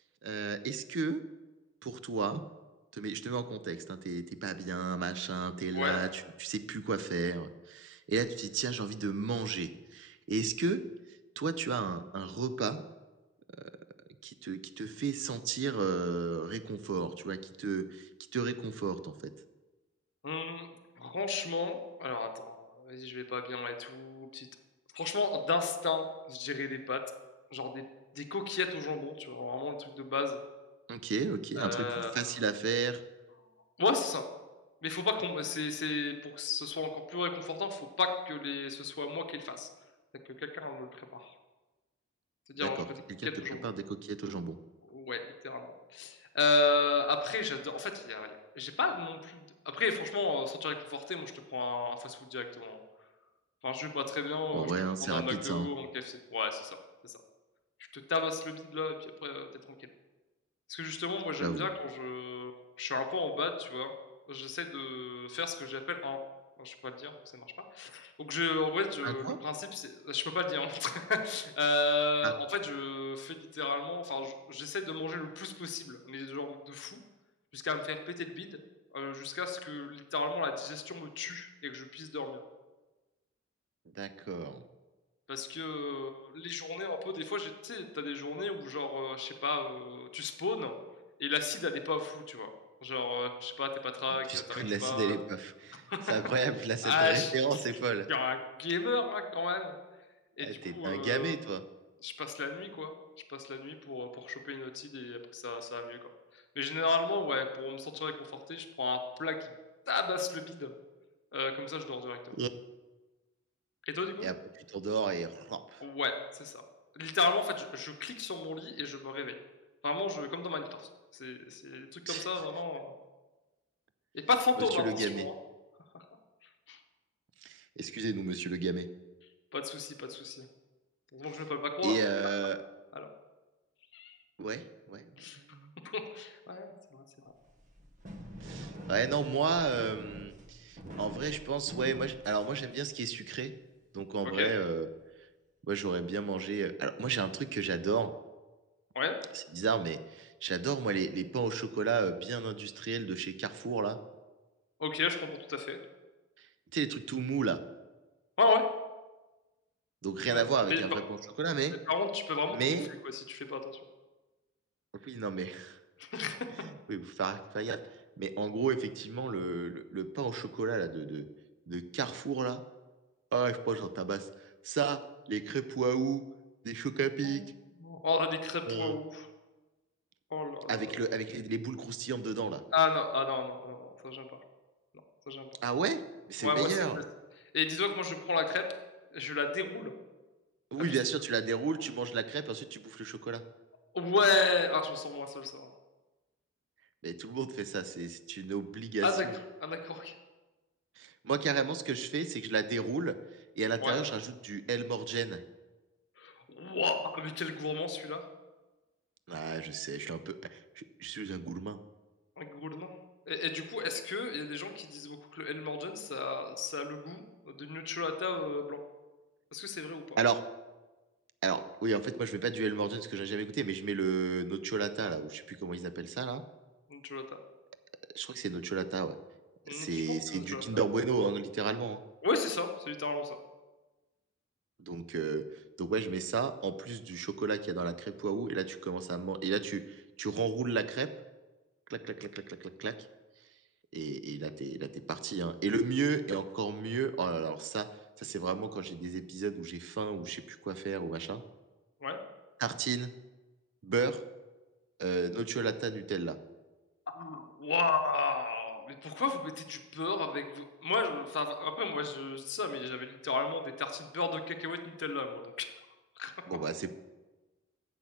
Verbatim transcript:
Heu, est-ce que, pour toi, te mets je te mets en contexte, hein, tu es tu es pas bien, machin, tu es Ouais. là, tu tu sais plus quoi faire, et là tu te dis: «Tiens, j'ai envie de manger». Et est-ce que, toi, tu as un un repas, heu, qui te qui te fait sentir, heu, réconfort, tu vois? Qui te qui te réconforte, en fait? Mmh, franchement, alors attends, vas-y, je vais pas bien et tout, petite franchement, d'instinct, je dirais des pâtes, genre des des coquillettes au jambon, tu vois? Vraiment le truc de base. OK, OK, un truc facile Heu, à faire. ouais, c'est ça, mais faut pas qu'on c'est c'est pour que ce soit encore plus réconfortant, faut pas que les ce soit moi qui le fasse. C'est que quelqu'un me le prépare. C'est-à-dire, je D'accord, veux que des quelqu'un coquillettes te au jambon. prépare des coquillettes au jambon. Ouais, littéralement. Heu, après j'ado en fait, il y a il y a j'ai pas non plus d après franchement, heu, sentir réconforté, moi je te prends un un fast-food directement, hein. Enfin, je vais pas très bien, En heu, je vrai, peux me hein, c'est prendre un rapide ça, hein. McDo, un K F C. Ouais, c'est ça, c'est ça. Tu te tabasses le bide là et puis après, heu, tu es tranquille. Parce que justement, moi j'aime J'avoue. bien quand je je suis un peu en bad, tu vois? J'essaie de faire ce que j'appelle un non, je peux pas le dire, donc ça marche pas. Donc je en fait, je Un le quoi? principe c'est je peux pas le dire, heu, Ah, en fait, je fais littéralement enfin, j j'essaie de manger le plus possible, mais genre de fou, jusqu'à me faire péter le bide, heu, jusqu'à ce que littéralement la digestion me tue et que je puisse dormir. d'accord. Parce que, heu, les journées un peu des fois j'ai tu sais, tu as des journées où genre, heu, je sais pas, heu, tu spawns et l'acide elle est pas fou, tu vois? Genre, heu, je sais pas, tu es patraque, Tu heu, tu spawns arrives l'acide et pas les puffs. C'est incroyable, là, cette ah je suis référence est folle. je suis un gamer, hein, quand même et Eh, du tu es coup, un heu, gamé, toi. je passe la nuit, quoi. Je passe la nuit pour, heu, pour choper une otide et après ça ça va mieux, quoi. Mais généralement, ouais, pour me sentir réconforté, je prends un plat qui me tabasse le bide, heu, comme ça je dors directement. Ouais. Et toi, du Et coup? après tu t'endors et Ouais, c'est ça. Littéralement, en fait, je je clique sur mon lit et je me réveille. Vraiment, je comme dans Minecraft. C'est c'est des trucs comme ça, vraiment, et pas de fantômes, monsieur hein, le gamé. attention, hein. Excusez-nous, monsieur le gamé. Pas de souci, pas de souci. Heureusement que je m'appelle pas Et quoi. heu Alors. ouais, ouais, ouais, ouais. Ouais, c'est vrai, c'est vrai. Ouais, non, moi, hem, en vrai, je pense, ouais, moi, j alors moi, j'aime bien ce qui est sucré, donc en OK. vrai, heu, moi, j'aurais bien mangé, heu alors moi, j'ai un truc que j'adore, Ouais. c'est bizarre, mais j'adore, moi, les les pains au chocolat, heu, bien industriels de chez Carrefour, là. OK, je comprends tout à fait. Tu sais, les trucs tout mous, là? Ouais, ouais. Donc rien à Ouais. voir avec Mais un vrai par pain au chocolat, mais mais par contre, tu peux vraiment te mais gonfler, quoi, si tu fais pas attention. oui, non, mais oui, faut faire faire gaffe. Mais en gros, effectivement, le le le pain au chocolat, là, de de de Carrefour, là, ah, je pense j'en tabasse. Ça, les crêpes Waouh, des Chocapic, Oh là, les crêpes heu, Waouh! Oh là avec là. le avec les les boules croustillantes dedans, là. Ah non, ah non, non, non, non, ça j'aime pas. Non, ça j'aime pas. Ah ouais? Mais c'est le Ouais, moi, c'est meilleur! c'est et dis-toi que moi, je prends la crêpe, je la déroule à Oui, bien sûr, tu la déroules, tu manges la crêpe, ensuite tu bouffes le chocolat. ouais! Ah, je me sens moins seul, ça va. Mais tout le monde fait ça, c'est c'est une Ah obligation. d'accord, ah d'accord, OK. Moi, carrément, ce que je fais, c'est que je la déroule et à Ouais. l'intérieur, je rajoute du Elmorgen. Wouah! Mais quel gourmand celui-là. Ah, je sais, je suis un peu je je suis un gourmand. Un gourmand. Et et du coup, est-ce qu'il y a des gens qui disent beaucoup que le Elmergen, ça ça a le goût de Nutellata, heu, blanc? Est-ce que c'est vrai ou pas? Alors alors, oui, en fait, moi, je mets pas du Elmorgen parce que j'en ai jamais goûté, mais je mets le Nocciolata, là, ou je sais plus comment ils appellent ça, là. Nutellata. Je crois que c'est Nocciolata, ouais. Mmh, je C'est pense que c'est c'est du Nutellata. Kinder Bueno, hein, littéralement, hein. Ouais, c'est ça, c'est littéralement ça. Donc heu, donc ouais, je mets ça, en plus du chocolat qu'il y a dans la crêpe Waouh et là, tu commences à man et là, tu tu renroules la crêpe, clac, clac, clac, clac, clac, clac, clac et et là, tu es là, tu es parti, hein, et le mieux et encore mieux, oh là là, alors ça ça, c'est vraiment quand j'ai des épisodes où j'ai faim, ou je sais plus quoi faire ou machin, Ouais. tartines, beurre, heu, Nocciolata, Nutella. Waouh! Mais pourquoi vous mettez du beurre avec vos moi, je enfin, après moi je je dis ça, mais j'avais littéralement des tartines beurre de cacahuète Nutella moi, donc Bon, bah, c'est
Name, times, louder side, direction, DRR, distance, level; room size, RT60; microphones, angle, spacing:
voice 1, 0.2-1.2 1.8-2.4 2.9-10.8 11.4-12.8 14.2-18.1 18.3-19.3 30.9-33.0 42.6-42.9 43.6-44.6 54.5-55.7 61.4-61.7 69.0-69.4 72.2-72.3 84.0-84.6 94.3-98.1 100.4-101.6 112.4-112.5 114.2-115.8 122.1-122.3 124.7-125.3 127.4-128.9 131.8-132.6 134.4-135.1 135.5-135.7 138.4-143.5 143.9-144.9 145.7-148.1 149.3-154.0 156.7-157.6 160.0-161.7 162.5-162.9 165.0-165.8 166.5-167.8 168.2-171.3 171.7-172.6 173.3-174.3 174.6-175.0 175.3-176.2 176.6-177.4 178.7-179.0 180.7-182.6 185.6-186.0 186.3-187.0 190.7-193.4 197.0-199.3 201.0-203.1 203.6-205.4 209.3-211.8 220.2-220.4 221.4-226.4 228.1-229.2 229.7-232.0 234.8-235.4 235.8-241.1 241.9-242.9 243.9-247.9 248.2-251.4 252.6-253.1 253.8-254.2 255.0-256.4 266.5-266.9, right 5 dB, 75° right, 13 dB, 0.4 m, -33 dB
voice 2, 20.2-20.7 21.0-24.5 24.9-27.0 27.5-27.8 28.1-30.4 31.6-32.3 33.8-34.3 34.8-39.7 40.4-41.3 42.5-42.8 43.2-43.7 44.3-44.4 44.9-52.8 53.6-54.7 55.0-57.1 57.9-59.5 59.8-59.9 60.7-63.9 64.3-66.2 66.6-67.5 67.7-77.0 77.5-78.6 78.9-82.4 85.3-90.7 91.2-92.5 92.8-95.1 95.9-96.0 96.8-97.6 98.1-99.8 100.4-101.3 102.0-102.9 103.3-106.0 106.6-109.5 109.9-110.7 111.3-112.2 113.9-114.3 115.8-116.5 117.0-119.3 119.8-120.9 121.2-122.9 124.1-125.3 125.9-126.0 126.7-126.8 129.5-130.5 131.1-131.9 132.9-133.1 133.9-134.2 135.2-135.4 135.8-137.0 144.3-144.5 148.9-149.2 154.8-155.8 158.4-158.7 160.3-160.4 160.7-160.8 161.9-162.6 163.1-163.8 166.0-166.5 177.2-177.4 177.8-179.3 180.3-181.0 182.7-184.3 185.3-185.5 186.4-187.0 187.5-188.6 189.1-189.9 193.9-195.7 199.0-199.3 199.6-200.1 203.8-204.0 206.2-208.2 212.4-212.9 213.3-218.8 219.5-220.0 226.9-227.2 229.7-230.8 232.2-233.4 252.0-252.2 257.1-265.7 266.2-266.3, left 4 dB, 65° left, 7 dB, 0.8 m, -33 dB
sound 1, 137.4-143.1, equal, 40° right, 0.9 m, -46 dB
7.6 x 6.0 x 7.1 m, 1.1 s
head